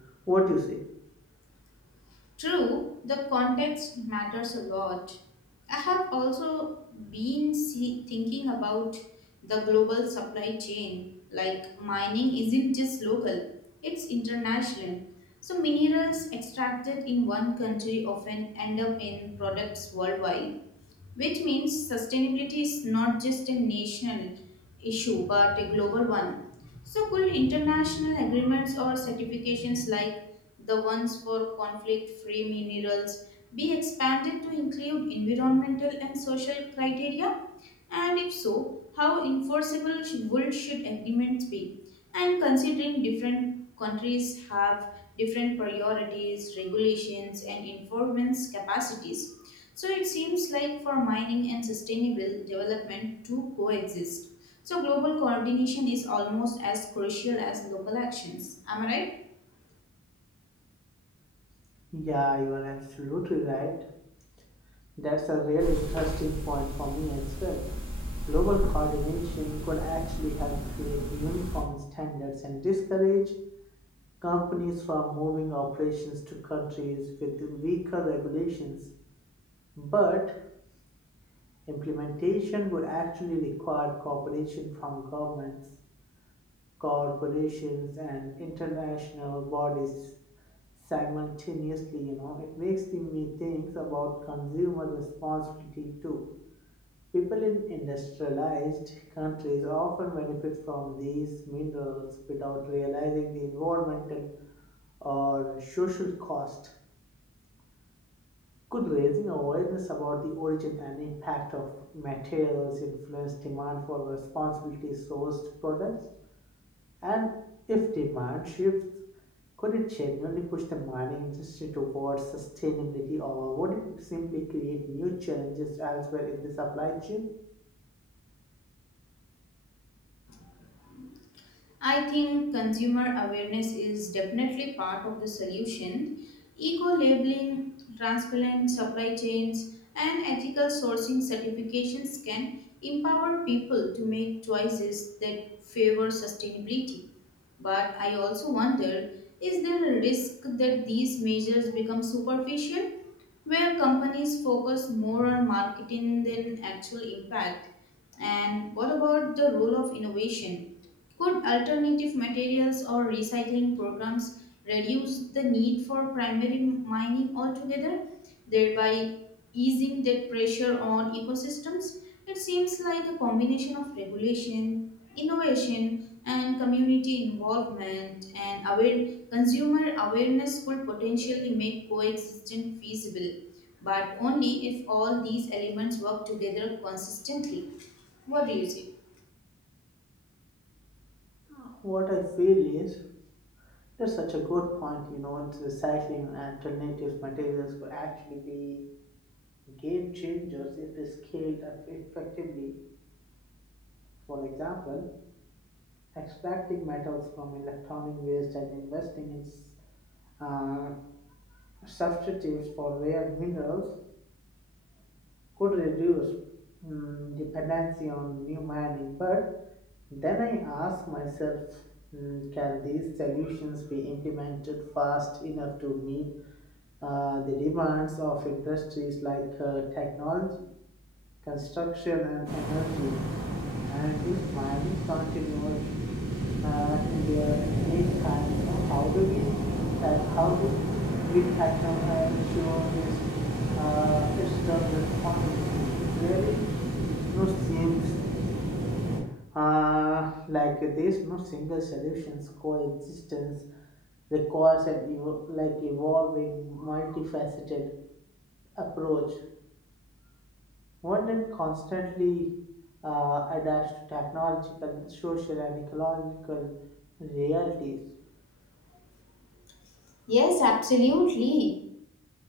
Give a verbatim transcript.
What you say? True, the context matters a lot. I have also been see- thinking about the global supply chain. Like mining isn't just local, it's international. So, minerals extracted in one country often end up in products worldwide, which means sustainability is not just a national issue but a global one. So, could international agreements or certifications like the ones for conflict free minerals be expanded to include environmental and social criteria? And if so, how enforceable sh- would should agreements be? And considering different countries have different priorities, regulations, and enforcement capacities, so it seems like for mining and sustainable development to coexist. So global coordination is almost as crucial as local actions. Am I right? Yeah, you are absolutely right. That's a really interesting point for me as well. Global coordination could actually help create uniform standards and discourage companies from moving operations to countries with weaker regulations. But implementation would actually require cooperation from governments, corporations, and international bodies simultaneously. You know, it makes me think about consumer responsibility too. People in industrialized countries often benefit from these minerals without realizing the environmental or social cost. Could raising awareness about the origin and impact of materials influence demand for responsibly sourced products? And if demand shifts, could it genuinely push the mining industry towards sustainability, or would it simply create new challenges elsewhere in the supply chain? I think consumer awareness is definitely part of the solution. Eco labeling, transparent supply chains, and ethical sourcing certifications can empower people to make choices that favor sustainability. But I also wonder, is there a risk that these measures become superficial, where companies focus more on marketing than actual impact? And what about the role of innovation? Could alternative materials or recycling programs reduce the need for primary mining altogether, thereby easing that pressure on ecosystems? It seems like a combination of regulation, innovation, and community involvement and aware, consumer awareness could potentially make coexistence feasible, but only if all these elements work together consistently. What do you say? What I feel is that's such a good point. You know, it's recycling and alternative materials could actually be game changers if they scaled eff- effectively. For example, extracting metals from electronic waste and investing in s- uh, substitutes for rare minerals could reduce mm, dependency on new mining. But then I ask myself, mm, can these solutions be implemented fast enough to meet uh, the demands of industries like uh, technology, construction, and energy? And if mining continues uh, in their meantime, you know, how do we that how do we tackle and ensure this uh, is done responsibly? It really no seems uh, like there is no single solutions. Coexistence requires an evo- like evolving, multifaceted approach, one that constantly uh, adapts to technological, social, and ecological realities. Yes, absolutely.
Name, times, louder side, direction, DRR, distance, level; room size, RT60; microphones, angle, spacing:
voice 1, 0.3-0.8 61.9-63.7 65.0-67.6 68.3-73.2 74.2-78.8 79.8-80.2 81.7-85.5 86.8-89.9 90.9-96.2 97.1-98.8 99.2-104.3 105.0-106.5 108.7-111.6 111.9-115.4 115.6-115.9 117.0-117.3 117.7-118.8 119.6-127.2 191.5-193.0 194.0-198.8 199.8-202.7 204.3-205.0 206.2-209.4 210.4-210.9 211.8-213.8 215.6-216.3 216.8-219.4 220.1-221.6 222.1-226.3 227.0-230.5 231.5-233.1 233.9-235.8 236.6-239.6 240.0-240.8 241.3-243.2 243.7-246.6 247.3-248.1 249.5-253.5 254.3-257.9 258.8-259.2 261.0-262.5 263.0-266.7 267.2-268.0, equal, ahead, -3 dB, 0.7 m, -31 dB
voice 2, 2.4-5.2 5.7-9.0 9.4-11.0 11.3-13.5 13.8-15.0 15.4-20.5 21.2-24.3 24.8-26.4 26.8-30.2 30.6-33.2 33.5-38.7 38.9-41.7 42.1-44.9 45.2-54.2 54.7-59.1 130.9-131.2 131.8-137.6 138.0-139.7 139.9-142.5 142.8-147.0 147.6-149.1 149.4-152.9 153.5-157.6 158.2-160.6 161.2-164.3 164.6-168.0 168.5-169.1 169.5-171.9 172.3-183.3 183.8-187.7 188.3-188.8 270.3-271.7, left 2 dB, 70° left, 3 dB, 0.6 m, -28 dB
sound 1, 65.6-71.6, equal, 25° right, 1.0 m, -32 dB
sound 2, 232.5-249.2, right 1 dB, 45° right, 1.1 m, -30 dB
3.7 x 3.3 x 3.0 m, 0.71 s
head